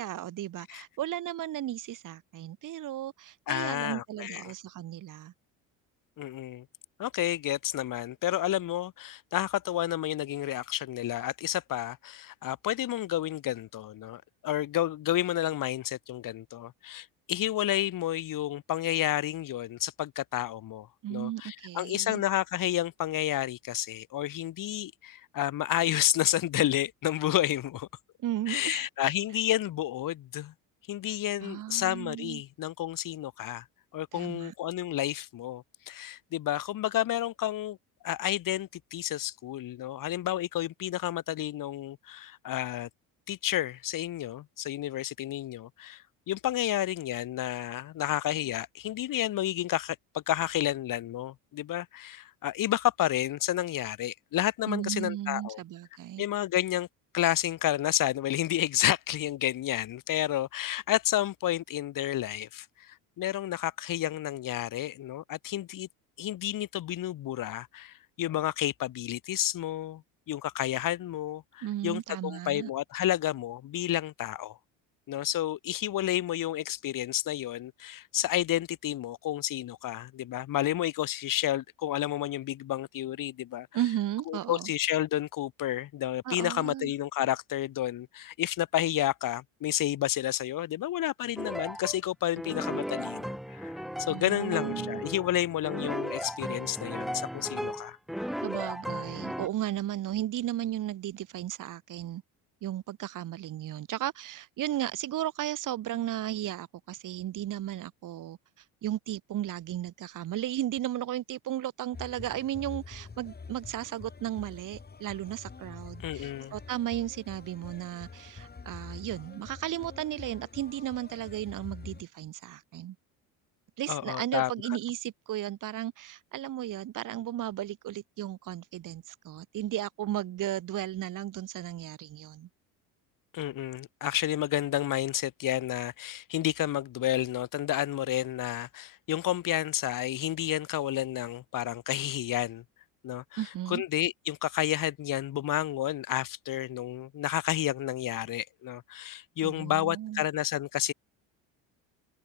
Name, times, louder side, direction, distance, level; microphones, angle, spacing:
voice 1, 0.0-5.3 21.0-22.2 28.2-28.9 31.4-32.4 34.1-34.5 54.7-56.2 71.6-72.7 83.7-84.7 86.2-86.9 94.1-95.0 98.4-102.2 102.6-108.4 108.8-122.9 123.8-132.5 143.4-143.8 149.4-150.2, right 13 dB, 50° right, 1.8 m, -35 dB
voice 2, 3.5-4.5 6.2-6.7 7.0-27.9 28.5-30.5 30.9-33.6 33.9-37.8 38.0-42.9 43.3-55.6 56.2-56.9 57.1-65.9 66.2-70.0 70.3-74.6 75.1-83.7 84.3-93.7 94.0-98.3 116.0-116.6 123.9-124.5 133.3-142.6 143.0-143.4 143.7-150.9, left 13 dB, 55° left, 2.4 m, -30 dB
sound 1, 91.4-92.0 92.4-99.5, equal, ahead, 1.0 m, -36 dB
sound 2, 111.9-122.0, left 4 dB, 25° left, 5.5 m, -46 dB
supercardioid pair, 85°, 39 cm